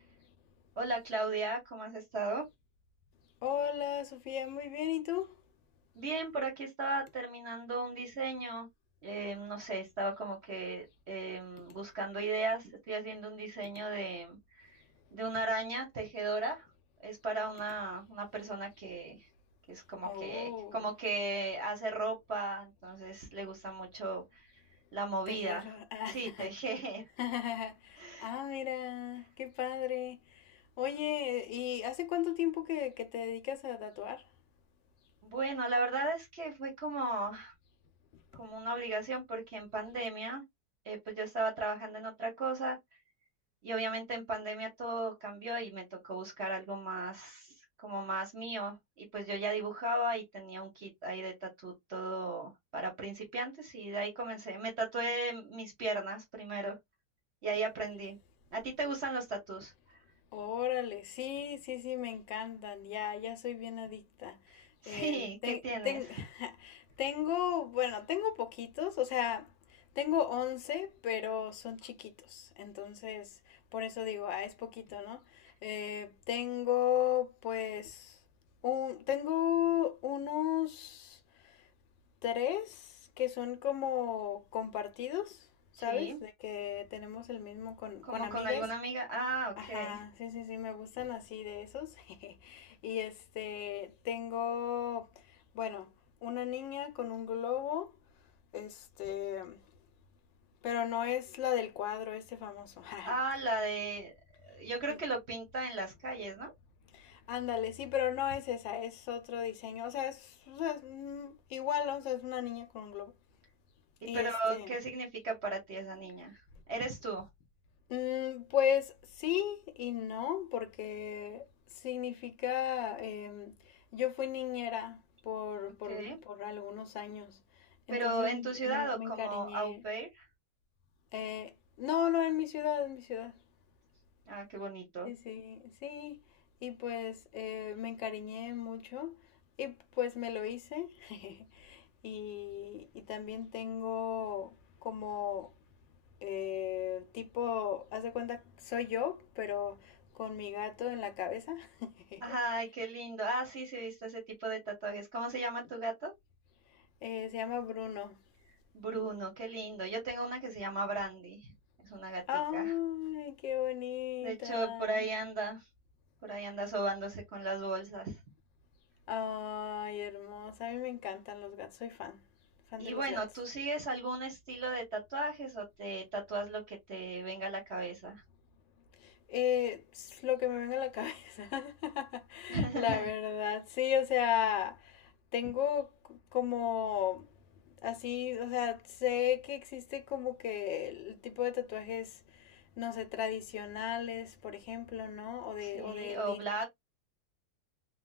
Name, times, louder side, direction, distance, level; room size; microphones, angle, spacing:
voice 1, 0.8-2.5 6.0-8.7 9.0-14.7 15.1-16.7 17.0-19.3 19.7-24.2 24.9-25.7 26.1-27.0 28.0-28.3 35.2-37.5 38.3-40.4 40.9-42.8 43.6-47.5 47.8-56.8 57.4-58.2 58.5-59.7 64.5-66.0 85.9-86.2 88.0-90.0 103.0-104.1 104.5-106.5 114.1-116.4 116.7-117.3 125.9-126.2 127.9-130.3 134.3-135.1 152.2-156.1 158.7-161.4 161.8-162.2 162.5-162.7 164.2-165.6 166.2-168.2 172.8-178.2 182.5-183.1 195.6-196.6, right 2 dB, 45° right, 0.9 m, -36 dB
voice 2, 3.4-5.3 20.0-20.9 25.3-26.5 27.2-30.2 30.8-34.2 60.3-64.4 64.9-65.6 65.8-69.5 70.0-73.3 73.7-75.2 75.6-78.2 78.6-81.2 82.2-82.9 83.2-85.4 85.8-88.7 89.6-95.1 95.5-95.9 96.2-97.9 98.5-99.6 100.6-103.2 104.9-105.0 106.9-113.1 114.1-114.8 117.9-121.4 121.8-123.5 123.9-125.0 125.2-127.4 127.9-129.8 131.1-131.5 131.8-133.3 135.0-136.2 136.6-139.1 139.6-144.5 144.8-145.5 146.2-152.4 157.0-158.2 162.3-165.1 169.1-172.2 172.7-173.2 179.0-185.0 185.3-187.2 187.8-192.2 192.8-196.6, left 10 dB, 85° left, 1.3 m, -35 dB
3.3 x 2.2 x 2.3 m
omnidirectional pair, 2.0 m